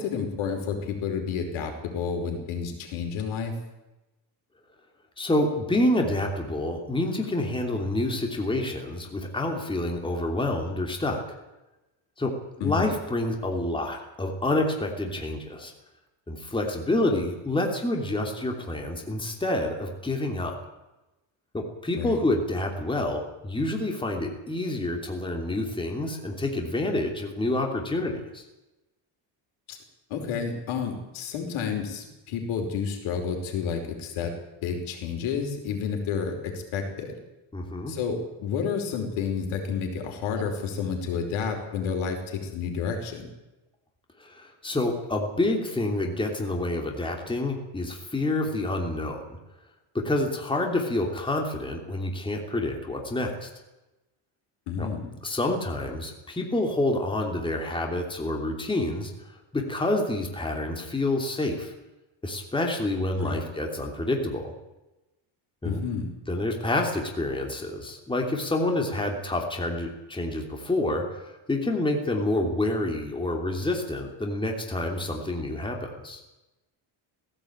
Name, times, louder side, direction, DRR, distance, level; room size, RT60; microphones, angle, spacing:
voice 1, 0.0-3.5 12.6-12.9 22.0-22.2 29.7-29.8 30.1-34.3 34.6-37.1 37.9-43.3 54.7-55.2 63.1-63.5 65.6-66.1, left 6 dB, 75° left, 4 dB, 5.1 m, -30 dB
voice 2, 5.2-11.2 12.2-12.3 12.6-15.7 16.3-20.6 21.5-28.4 37.5-37.9 44.2-49.4 50.0-53.5 54.8-54.9 55.2-59.1 59.5-61.7 62.2-64.5 65.6-65.8 66.3-76.2, left 1 dB, 10° left, 2 dB, 3.1 m, -28 dB
18.0 x 16.5 x 8.9 m, 1.0 s
cardioid pair, 145°, 48 cm